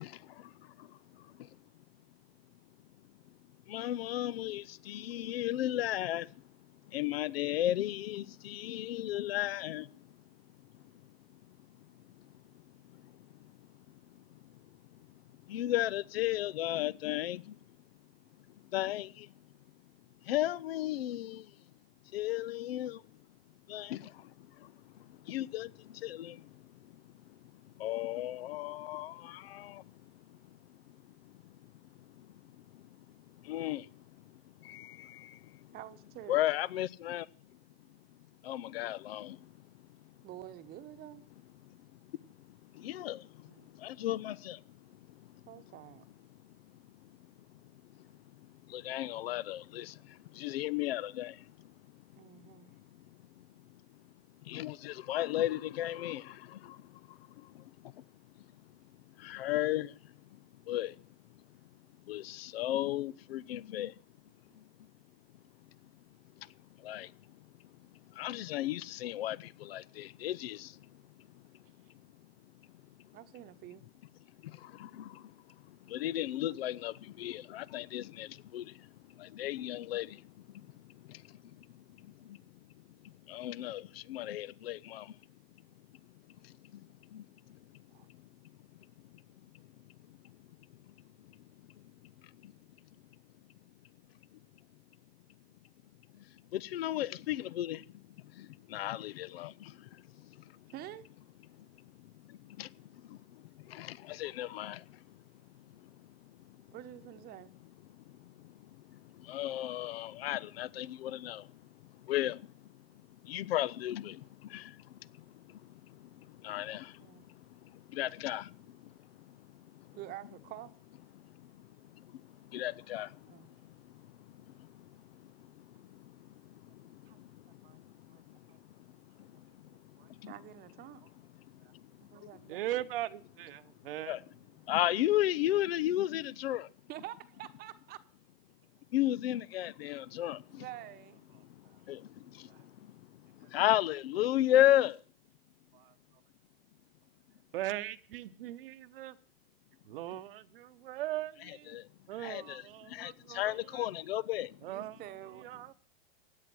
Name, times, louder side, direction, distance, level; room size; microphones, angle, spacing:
voice 1, 3.7-6.3 6.9-9.8 15.5-17.4 18.7-19.1 20.3-21.4 22.1-23.0 23.7-24.0 25.3-25.7 26.0-26.3 27.8-29.8 33.5-33.8 34.7-34.9 36.3-37.2 38.5-39.4 42.8-43.2 43.8-44.6 48.7-49.9 50.4-51.3 54.5-56.2 59.2-59.9 60.7-60.9 62.1-63.9 66.8-67.1 68.2-70.7 75.0-75.1 75.9-78.3 78.5-78.6 79.4-80.1 83.3-83.8 84.1-85.0 87.1-87.2 96.5-97.8 98.7-99.5 102.6-102.7 103.7-104.8 109.3-111.4 112.1-112.4 113.3-114.2 114.5-114.6 116.4-116.9 117.9-118.5 122.5-123.1 130.2-130.3 134.1-134.2 134.7-136.7 138.9-140.4 141.9-142.0 143.5-145.0 151.4-151.8 152.2-152.6 152.9-154.5, left 14 dB, 70° left, 0.7 m, -33 dB
voice 2, 35.7-36.4 40.2-41.2 43.5-43.7 45.5-46.1 52.2-52.7 73.1-73.8 100.7-101.1 106.7-107.5 117.0-117.2 119.9-120.7 123.3-123.6 130.3-131.0 132.1-132.9 136.9-138.0 140.5-141.3 154.7-155.7, right 14 dB, 30° right, 1.0 m, -47 dB
voice 3, 132.5-134.2 145.7-145.9 147.5-149.2 149.9-151.8 152.1-153.6 154.6-155.0 155.4-155.7, right 14 dB, 65° right, 1.0 m, -39 dB
16.5 x 10.0 x 6.1 m
hypercardioid pair, 130°, 31 cm